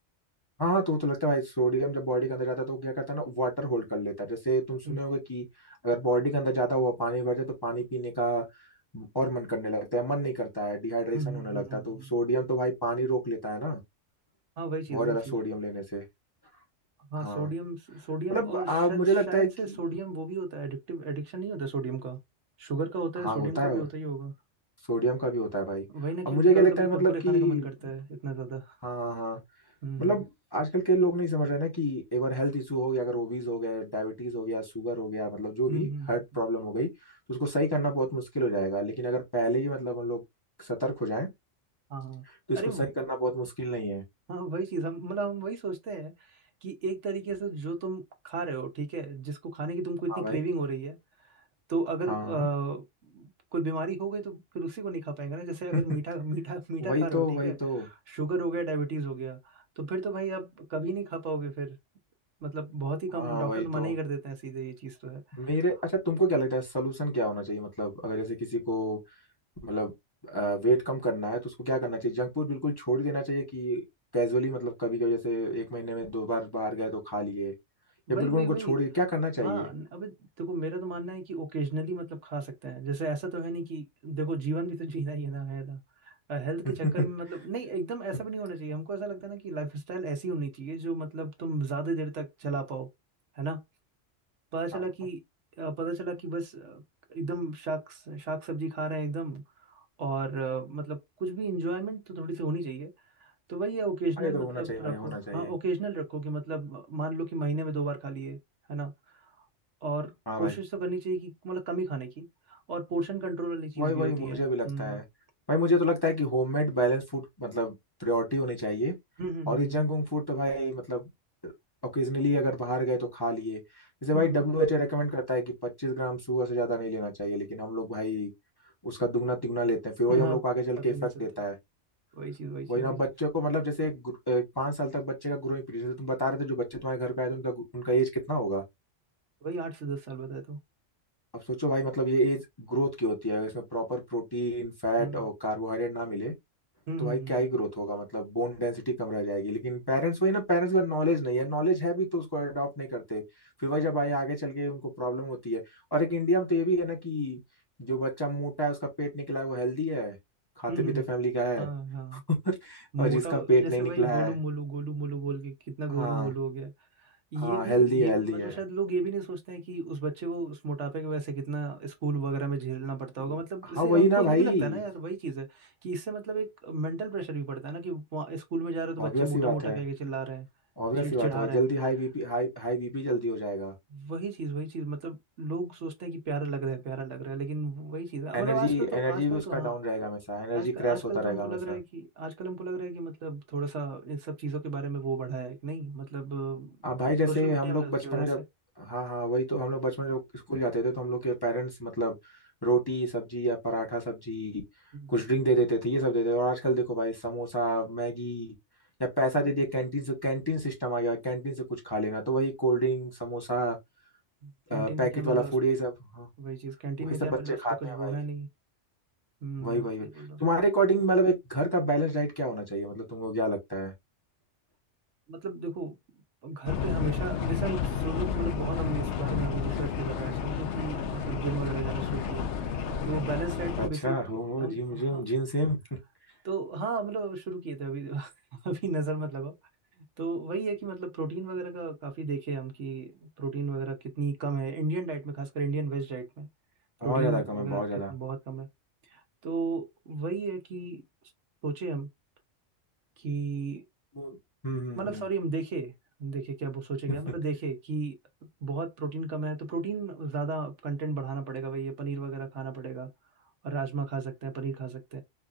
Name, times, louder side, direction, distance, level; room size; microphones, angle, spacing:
voice 1, 0.6-8.5 8.9-13.8 14.9-16.0 17.2-17.5 18.3-19.8 23.2-23.8 24.9-25.9 26.2-27.7 28.8-29.4 30.0-36.9 37.3-40.2 40.6-41.3 42.5-42.6 43.0-44.0 50.1-50.4 52.1-52.5 55.7-56.0 56.8-57.9 63.1-63.9 65.3-69.0 69.6-69.9 70.2-73.8 74.1-77.5 78.1-79.7 86.6-86.7 94.7-94.8 104.2-105.5 110.3-110.5 113.8-115.0 115.5-117.7 118.0-118.9 119.5-121.1 121.4-121.5 121.9-123.6 124.0-128.3 128.8-131.5 132.7-138.6 141.5-146.3 147.0-153.2 153.6-155.6 155.9-157.4 157.8-160.2 160.6-161.7 162.3-164.3 165.9-166.3 167.4-168.6 173.3-173.4 173.8-174.8 179.0-179.8 180.8-183.7 188.3-191.8 196.8-198.4 198.8-202.2 202.6-204.6 205.1-208.5 209.0-213.8 214.7-216.3 217.0-218.2 219.6-220.1 220.4-223.9 233.8-235.8 247.0-248.1 254.1-254.4 254.6-255.2 257.1-257.2, right 1 dB, 20° left, 1.0 m, -28 dB
voice 2, 11.1-12.1 14.6-15.4 17.1-22.2 22.6-24.3 25.9-28.8 29.8-30.2 35.7-36.2 41.9-42.2 42.6-42.9 44.3-51.0 51.7-61.8 62.4-65.2 78.1-78.7 79.4-92.9 93.3-93.6 94.5-95.2 95.6-96.8 97.1-99.4 99.7-102.9 103.2-108.4 108.7-109.2 109.8-115.0 119.2-119.9 124.1-124.4 130.1-130.4 130.9-131.1 132.1-133.0 139.4-140.6 145.0-145.2 146.9-147.3 160.7-161.0 161.6-162.2 162.9-166.7 167.0-180.4 181.0-181.6 183.9-189.7 190.5-196.8 197.3-198.3 204.9-205.1 214.4-215.5 216.4-218.5 219.4-220.4 225.3-226.0 226.4-235.2 236.4-238.3 238.6-239.5 240.2-243.1 243.4-246.5 247.0-247.8 248.1-248.7 249.1-251.0 251.6-252.1 253.2-253.8 254.9-255.9 256.2-258.1 258.6-263.1 263.6-265.2, right 3 dB, 75° right, 1.2 m, -34 dB
sound 1, 226.7-233.9, left 7 dB, 75° left, 1.0 m, -31 dB
4.5 x 2.4 x 2.5 m
omnidirectional pair, 1.2 m